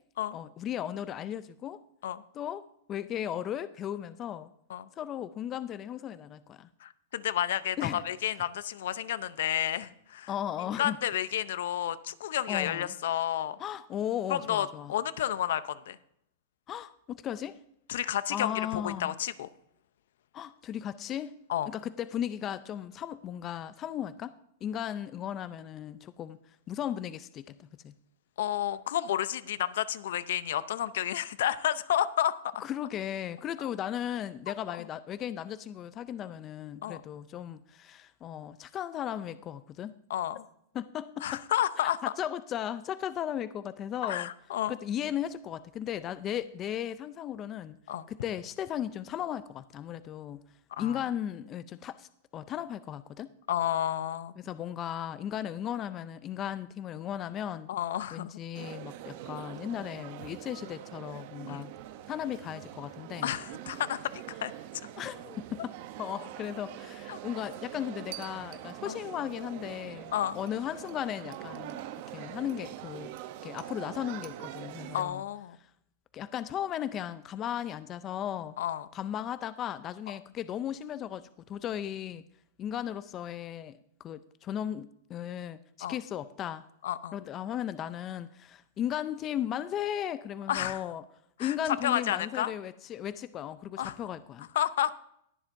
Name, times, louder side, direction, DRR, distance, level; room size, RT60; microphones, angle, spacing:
voice 1, 0.3-1.8 2.3-4.5 5.0-6.7 7.8-8.0 10.3-11.0 12.5-13.0 13.6-14.9 16.7-17.6 18.3-19.2 20.3-21.3 21.7-24.3 24.6-26.4 26.7-27.6 27.8-27.9 32.6-40.0 40.7-41.4 42.0-44.3 44.7-47.8 48.1-50.4 50.8-53.3 54.4-57.7 58.1-61.7 62.1-63.3 65.0-65.7 66.0-71.8 72.1-73.1 73.4-75.2 76.1-78.6 78.9-82.2 82.6-86.6 87.1-91.0 91.4-94.5, left 10 dB, 25° left, 14 dB, 0.4 m, -36 dB
voice 2, 6.8-10.3 10.8-13.6 14.3-16.0 17.9-19.5 21.5-21.7 28.4-32.5 36.8-37.0 40.1-40.4 41.2-42.0 44.0-44.8 47.9-48.1 50.8-51.0 53.5-54.3 57.7-58.3 61.5-61.6 63.2-64.5 67.1-67.2 68.9-69.0 70.1-70.4 74.9-75.6 78.6-78.9 85.8-86.0 86.8-87.2 90.5-90.8 91.4-91.5 91.8-92.5 93.8-93.9 94.5-95.0, left 11 dB, 70° left, 15 dB, 0.6 m, -31 dB
sound 1, 58.5-75.0, right 12 dB, 45° right, 0.7 m, -44 dB
20.5 x 7.2 x 2.6 m, 0.73 s
supercardioid pair, 160°, 0 cm